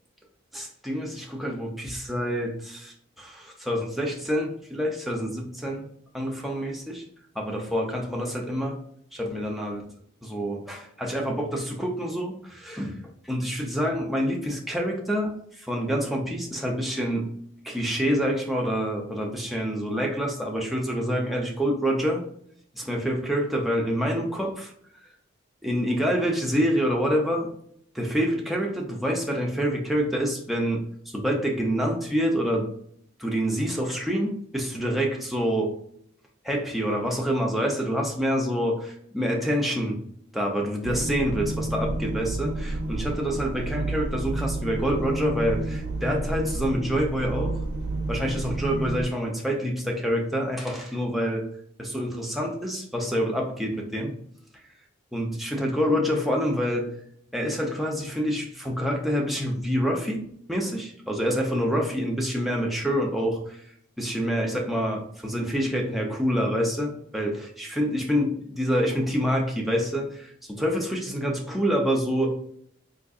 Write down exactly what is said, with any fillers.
Das Ding ist, ich gucke halt One Piece seit zwanzig sechzehn vielleicht, zwanzig siebzehn angefangen mäßig. Aber davor kannte man das halt immer. Ich habe mir dann halt so, hatte ich einfach Bock, das zu gucken und so. Und ich würde sagen, mein Lieblingscharakter von ganz One Piece ist halt ein bisschen Klischee, sag ich mal, oder, oder ein bisschen so lackluster. Aber ich würde sogar sagen, ehrlich, Gold Roger ist mein Favorite Character, weil in meinem Kopf, in egal welche Serie oder whatever, der Favorite Character, du weißt, wer dein Favorite Character ist, wenn, sobald der genannt wird oder du den siehst auf Screen, bist du direkt so happy oder was auch immer, so, weißt du, du hast mehr so, mehr Attention da, weil du das sehen willst, was da abgeht, weißt du. Und ich hatte das halt bei keinem Charakter so krass wie bei Gold Roger, weil der hat halt zusammen mit Joy Boy auch, wahrscheinlich ist auch Joy Boy, sag ich mal, mein zweitliebster Charakter, einfach nur, weil es so interessant ist, was da überhaupt abgeht mit dem. Und ich finde halt Gold Roger vor allem, weil er ist halt quasi, finde ich, vom Charakter her ein bisschen wie Ruffy mäßig. Also er ist einfach nur Ruffy, ein bisschen mehr mature und auch ein bisschen mehr, ich sag mal, von seinen Fähigkeiten her cooler, weißt du? Weil ich finde, ich bin dieser, ich bin Team Haki, weißt du? So Teufelsfrüchte sind ganz cool, aber so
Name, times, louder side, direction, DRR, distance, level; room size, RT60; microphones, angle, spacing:
voice 1, 0.5-5.9 6.1-7.0 7.4-8.8 9.1-9.9 10.2-13.0 13.2-17.3 17.6-22.2 22.7-24.7 25.0-25.1 25.6-27.5 27.9-32.7 33.2-35.8 36.4-40.0 40.3-47.6 48.1-51.5 51.8-54.2 55.1-56.9 57.3-63.6 64.0-72.3, equal, ahead, -1 dB, 0.5 m, -27 dB
sound 1, 40.8-49.0, right 2 dB, 60° right, 0.5 m, -30 dB
3.8 x 2.6 x 2.4 m, 0.66 s
head